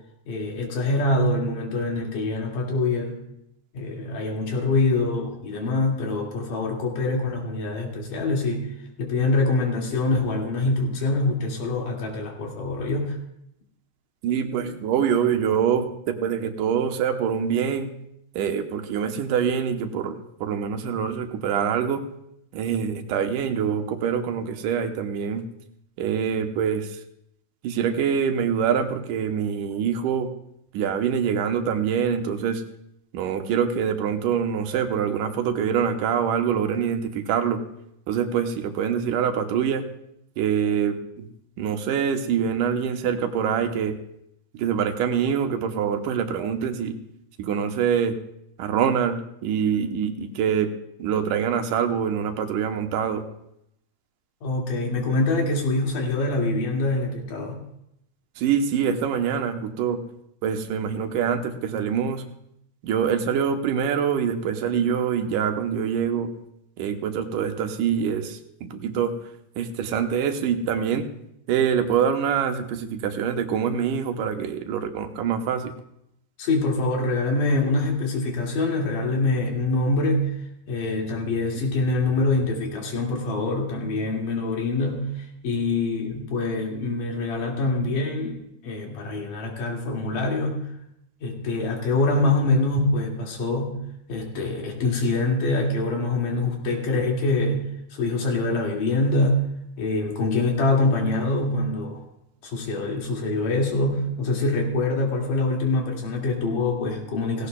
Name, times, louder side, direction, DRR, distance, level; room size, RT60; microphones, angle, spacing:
voice 1, 0.3-3.2 3.7-8.7 9.0-13.2 54.4-57.6 76.4-80.3 80.7-88.4 88.6-90.6 91.2-93.8 94.1-99.4 99.8-102.0 102.4-107.5, left 2 dB, 85° left, -1 dB, 3.9 m, -24 dB
voice 2, 14.2-17.9 18.4-22.0 22.5-25.5 26.0-27.0 27.6-30.3 30.7-32.6 33.1-37.6 38.1-39.8 40.4-41.3 41.6-44.0 44.5-47.0 47.4-48.2 48.6-50.7 51.0-53.2 58.4-60.0 60.4-62.2 62.8-66.3 66.8-69.1 69.6-71.1 71.5-75.7, right 7 dB, 85° right, 6 dB, 2.5 m, -25 dB
17.0 x 17.0 x 2.3 m, 0.78 s
omnidirectional pair, 3.6 m